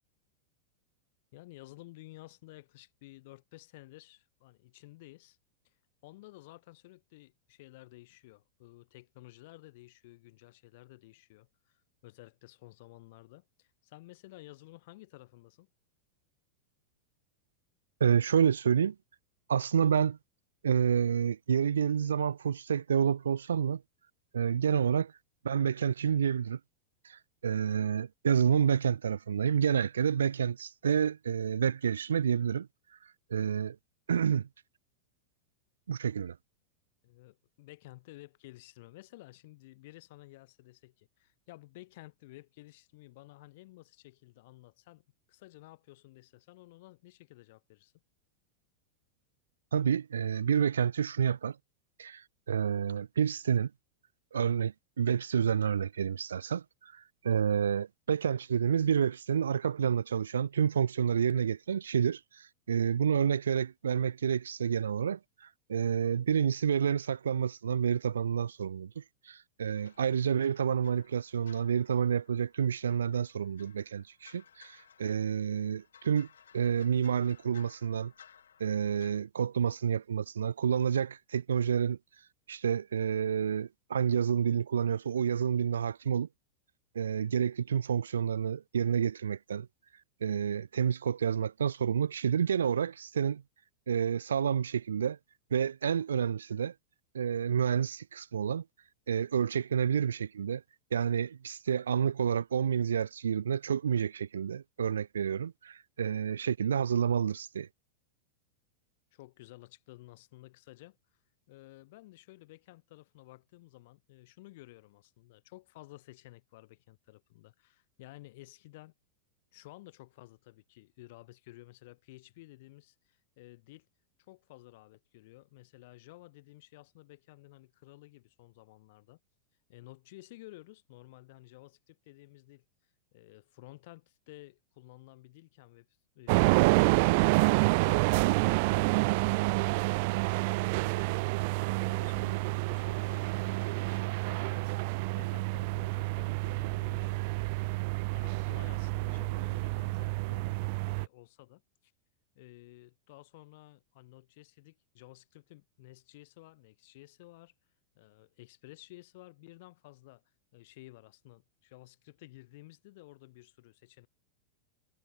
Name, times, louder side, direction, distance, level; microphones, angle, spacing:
voice 1, 1.3-5.4 5.6-5.7 6.0-15.7 37.0-47.9 109.1-111.0 111.5-118.9 119.5-123.9 124.2-129.2 129.7-132.6 133.1-135.9 136.1-151.9 152.3-157.5 157.9-160.2 160.5-164.1, left 19 dB, 65° left, 8.0 m, -53 dB
voice 2, 18.0-19.0 19.5-20.2 20.6-23.8 24.3-25.1 25.4-26.6 27.0-32.7 33.3-33.8 34.1-34.5 35.9-36.4 49.7-51.6 52.0-53.7 54.3-65.2 65.7-76.3 76.5-78.1 78.6-82.0 82.5-86.3 86.9-89.7 90.2-93.4 93.9-95.2 95.5-96.7 97.1-98.6 99.1-100.6 100.9-107.7, right 8 dB, 90° right, 0.7 m, -29 dB
sound 1, 69.8-79.1, left 8 dB, 90° left, 7.7 m, -60 dB
sound 2, 136.3-151.1, right 26 dB, 60° right, 1.3 m, -28 dB
hypercardioid pair, 110°, 0 cm